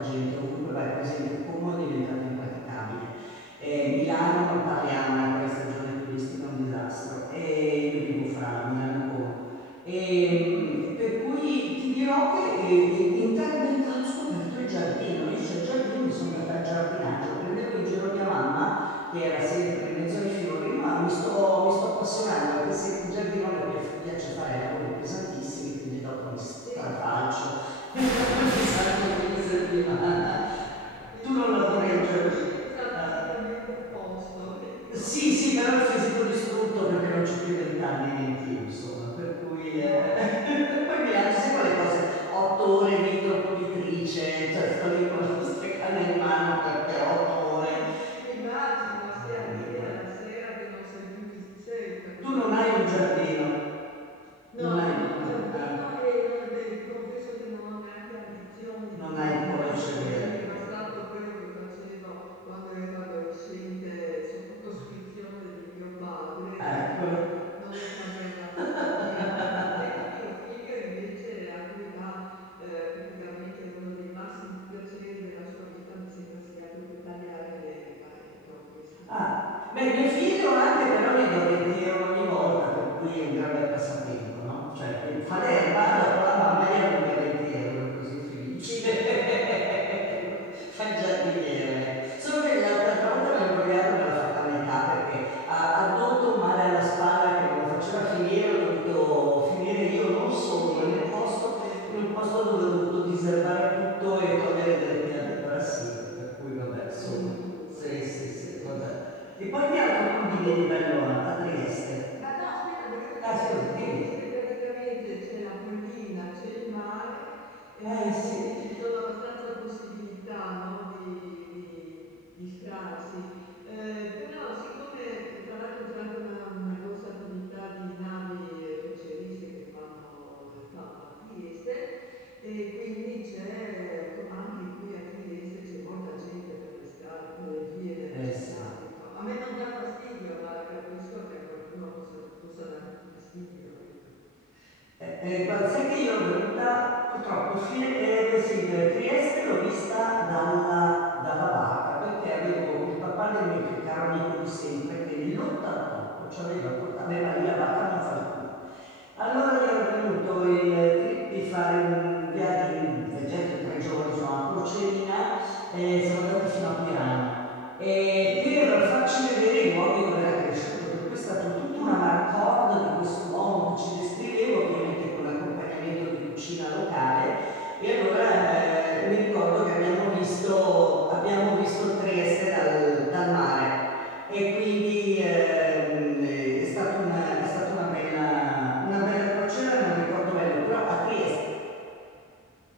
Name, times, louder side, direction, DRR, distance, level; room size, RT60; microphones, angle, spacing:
voice 1, 0.0-9.4 9.8-26.5 26.8-30.6 31.2-32.4 32.9-33.1 34.9-47.8 49.2-49.9 52.2-53.6 54.6-55.7 58.9-60.3 60.5-60.6 66.6-67.2 67.7-67.9 68.6-70.0 79.1-79.4 79.7-90.2 90.7-101.5 101.9-107.3 107.8-109.0 109.4-112.0 113.2-114.0 117.8-118.7 138.1-138.7 145.0-167.4 167.8-191.4, equal, 10° right, -15 dB, 1.0 m, -26 dB
voice 2, 3.6-4.5 10.1-10.8 16.2-16.6 19.7-19.8 26.6-26.9 28.0-29.9 30.1-30.5 31.1-35.5 39.8-40.2 41.1-41.8 47.6-53.1 54.5-67.3 67.6-79.3 79.8-80.4 85.2-86.1 88.6-91.4 92.8-93.3 100.5-102.1 105.2-105.5 106.9-109.3 110.1-110.8 112.2-144.1 153.5-153.9 166.3-166.6 168.2-169.2 171.8-172.1 178.3-178.7, equal, 40° left, -10 dB, 0.6 m, -37 dB
sound 1, 23.0-23.3 24.1-25.0 27.9-35.6 35.8-35.9, right 1 dB, 90° right, 0.8 m, -37 dB
2.9 x 2.4 x 4.3 m, 2.4 s
head